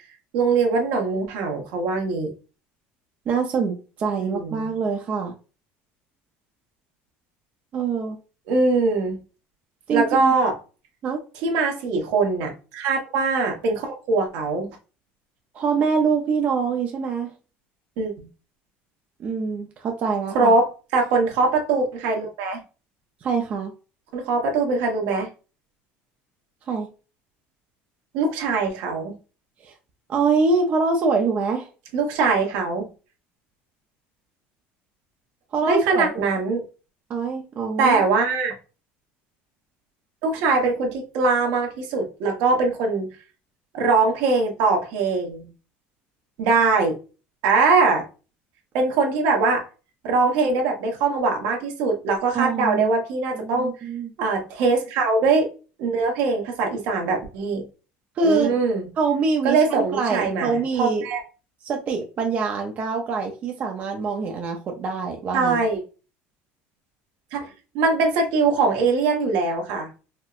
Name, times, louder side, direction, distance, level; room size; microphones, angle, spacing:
voice 1, 0.3-2.3 4.2-4.7 8.5-9.2 9.9-10.5 11.4-14.7 18.0-18.3 20.3-22.6 24.1-25.3 28.1-29.1 31.9-32.9 35.6-36.6 37.8-38.5 40.2-43.1 43.7-45.4 46.4-47.0 47.4-48.0 48.7-49.6 50.0-53.7 54.2-55.5 55.8-57.6 58.2-58.9 59.4-61.2 65.3-65.8 67.3-67.5 67.7-70.0, right 4 dB, 75° right, 1.0 m, -22 dB
voice 2, 3.3-5.4 7.7-8.2 9.9-10.3 11.0-11.2 15.5-17.3 19.2-20.5 23.2-23.7 26.7-26.9 29.6-29.7 30.1-31.7 35.5-36.1 37.1-38.0 52.3-52.9 53.3-54.1 58.2-58.6 59.0-61.0 61.6-65.6, right 4 dB, 30° right, 0.5 m, -24 dB
4.3 x 2.1 x 2.4 m
cardioid pair, 160°, 5 cm